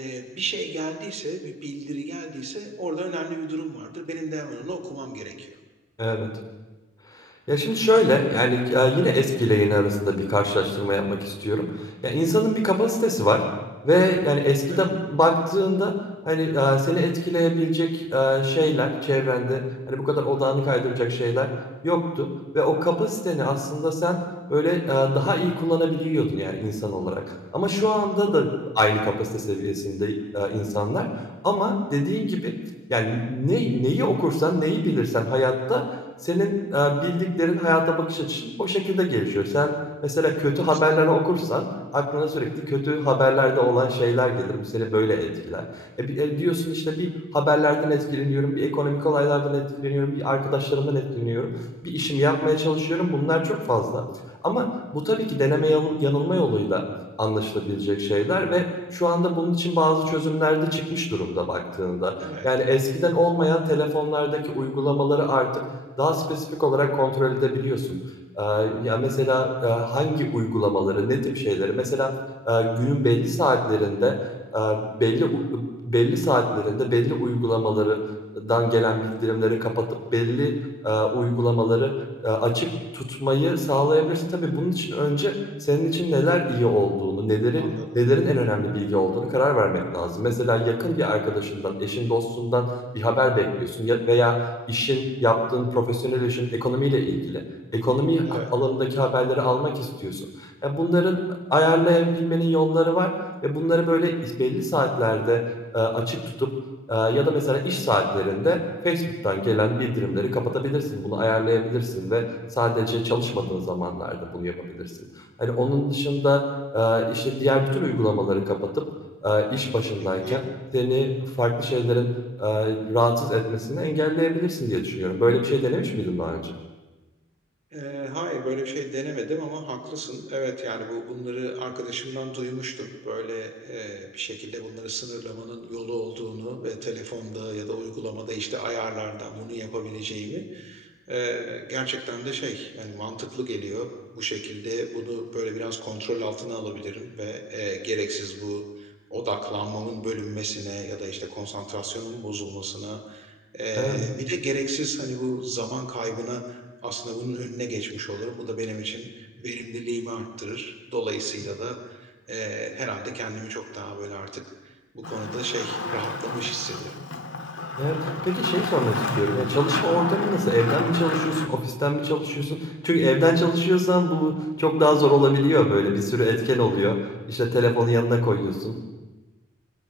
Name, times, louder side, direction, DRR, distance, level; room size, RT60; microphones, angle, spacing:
voice 1, 0.0-5.5 14.7-14.9 28.2-28.4 40.4-40.5 62.2-62.5 87.5-87.9 98.3-98.5 120.2-120.4 127.7-167.0, right 2 dB, 35° right, 6 dB, 3.8 m, -32 dB
voice 2, 6.0-6.3 7.1-13.5 13.8-16.0 16.3-21.5 21.8-22.3 22.5-28.5 28.8-32.5 32.9-35.8 36.2-39.7 40.0-51.5 51.8-54.0 54.4-54.7 54.9-56.9 57.2-65.6 66.0-68.0 68.3-72.1 72.4-74.2 74.5-78.0 78.3-79.8 80.1-80.5 80.8-81.9 82.2-85.3 85.6-87.6 87.9-92.7 92.9-94.4 94.7-97.4 97.7-101.2 101.5-103.2 103.4-105.4 105.7-106.5 106.9-112.2 112.6-114.8 115.4-116.4 116.7-118.8 119.2-120.4 120.7-122.1 122.4-126.5 153.8-154.1 167.8-178.8, left 1 dB, 20° left, 6 dB, 4.3 m, -23 dB
Wood, 165.0-171.5, left 3 dB, 65° left, 2.0 m, -30 dB
26.5 x 25.0 x 8.4 m, 1.2 s
head